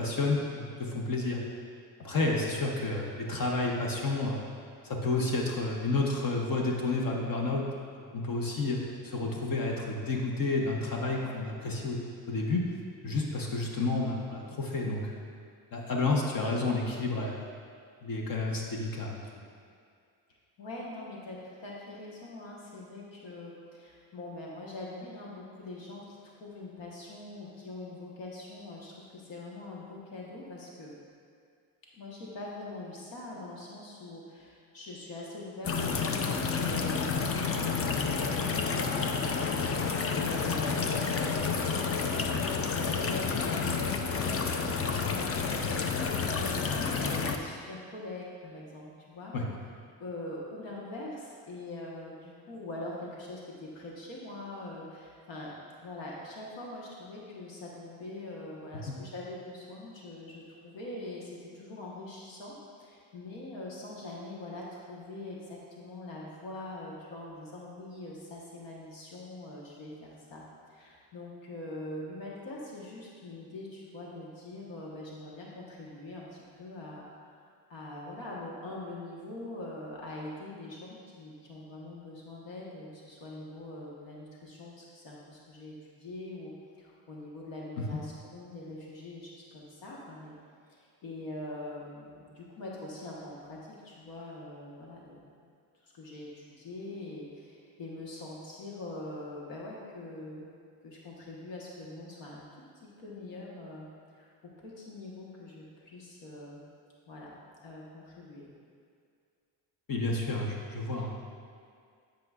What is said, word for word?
passionnent, te font plaisir. Après, c'est sûr que les travails passion, heu, ça peut aussi être, heu, une autre, heu, voie détournée vers le burn-out. On peut aussi, heu, se retrouver à être dégoûté d'un travail qu'on apprécie au au début, juste parce que justement on a on a trop fait donc la la balance, tu as raison, l'équilibre, heu, il est quand même assez délicat à trouver. Ouais, non, mais tu as tout à fait raison, hein. C'est vrai que, bon, ben, moi, j'admire, hein, beaucoup les gens qui trouvent une passion ou qui ont une vocation, heu, je trouve que c'est vraiment un beau cadeau parce que moi, j'ai pas vraiment eu ça, hein, dans le sens où je suis assez ouverte sur le fait que j'ai des super collègues, par exemple, tu vois? Ouais. Heu, ou l'inverse et heu, du coup ou alors quelque chose qui était près de chez moi, heu, enfin, voilà, à chaque fois, moi, je trouvais que ça tombait, heu, voilà, ce que Mmh. j'avais besoin, je je trouvais et c'était toujours enrichissant, mais heu, sans jamais, voilà, trouver exactement la voie, heu, tu vois, en me disant: «Oui, heu, ça, c'est ma mission, heu, je vais faire ça». Donc heu, l'humanitaire, c'est juste une idée, tu vois, de dire, heu, bah, j'aimerais bien contribuer un petit peu à à voilà, à mon humble niveau, heu, à aider des gens qui qui ont vraiment besoin d'aide, heu, que ce soit au niveau, heu, de la nutrition, parce que c'est un peu ce que j'ai étudié ou au niveau de la Mmh. migration, des réfugiés, des choses comme ça, pareil et hem, du coup, mettre aussi un peu en pratique, tu vois, heu, voilà, le tout ce que j'ai étudié et et me sentir, heu, bah, ouais, que que je contribue à ce que le monde soit un tout petit peu meilleur, heu, au petit niveau que je puisse, heu, voilà, heu, contribuer. Oui, bien sûr, je je vois, hein.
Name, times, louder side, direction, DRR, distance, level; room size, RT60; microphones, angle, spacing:
voice 1, 0.0-1.4 2.0-4.4 4.8-7.6 8.0-12.0 12.3-12.6 13.0-15.1 15.7-17.5 18.0-19.4 49.3-49.4 58.9-59.0 109.9-111.2, left 3 dB, 45° left, 0 dB, 1.0 m, -30 dB
voice 2, 20.6-30.9 31.9-49.3 50.0-55.5 55.8-77.4 77.7-86.5 86.8-90.3 90.7-95.2 95.8-100.5 100.8-102.4 103.0-103.9 104.2-104.3 104.6-106.6 107.1-107.3 107.6-108.5, left 2 dB, 70° left, -4 dB, 1.4 m, -43 dB
sound 1, 35.6-47.4, left 5 dB, 30° left, 0.5 m, -30 dB
10.5 x 5.1 x 2.4 m, 2.2 s
supercardioid pair, 75°, 46 cm